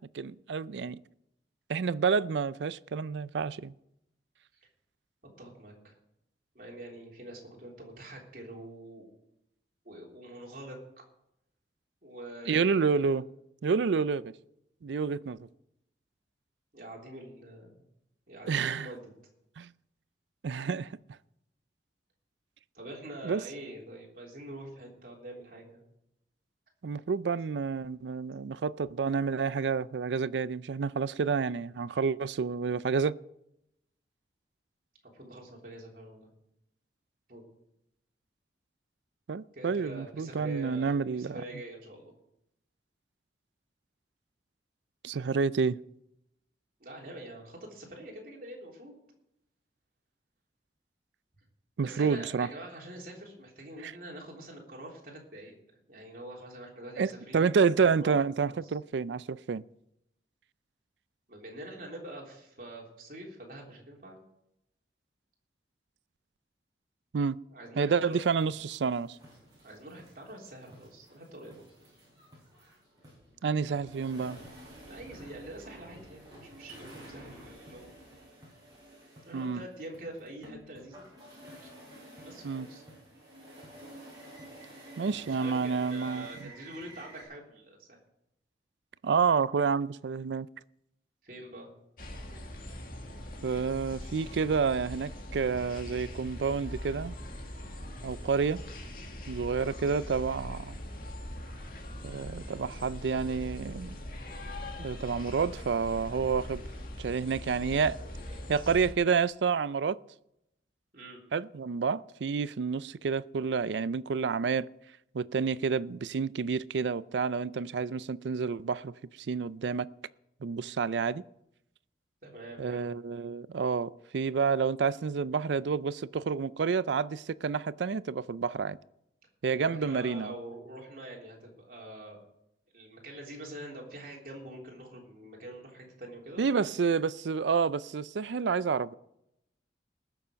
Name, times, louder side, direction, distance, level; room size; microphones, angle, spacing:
voice 1, 0.1-1.0 1.7-3.7 12.5-13.2 13.6-14.3 14.8-15.5 18.5-18.9 19.6-19.7 20.4-20.9 23.2-23.4 26.8-33.1 39.3-41.4 45.0-45.8 51.8-52.5 53.8-53.9 57.0-59.6 67.1-67.4 67.8-69.2 73.4-74.4 79.3-79.6 82.4-82.7 85.0-86.3 89.0-90.5 93.4-97.1 98.0-98.6 99.3-100.8 102.0-103.9 104.8-106.6 107.0-108.0 108.5-110.0 111.3-114.7 115.1-119.9 120.4-121.2 122.6-128.8 129.4-130.3 136.4-138.9, right 5 dB, 85° right, 0.4 m, -29 dB
voice 2, 5.4-6.0 6.6-9.1 9.9-10.8 12.0-13.2 16.7-17.8 18.3-19.0 22.7-25.8 35.1-36.3 37.3-37.4 39.5-42.1 46.8-48.9 51.8-55.6 55.9-57.5 58.0-58.7 61.3-64.2 67.5-68.4 69.6-71.7 74.9-78.0 79.3-81.1 81.6-81.7 82.2-82.8 85.3-88.0 91.2-91.7 110.9-111.2 122.2-122.9 129.6-132.2 132.7-136.4, right 1 dB, 50° right, 3.5 m, -45 dB
sound 1, 68.0-87.2, right 1 dB, 20° right, 6.1 m, -51 dB
sound 2, 92.0-108.9, left 1 dB, 50° left, 1.9 m, -42 dB
20.5 x 7.1 x 5.2 m
head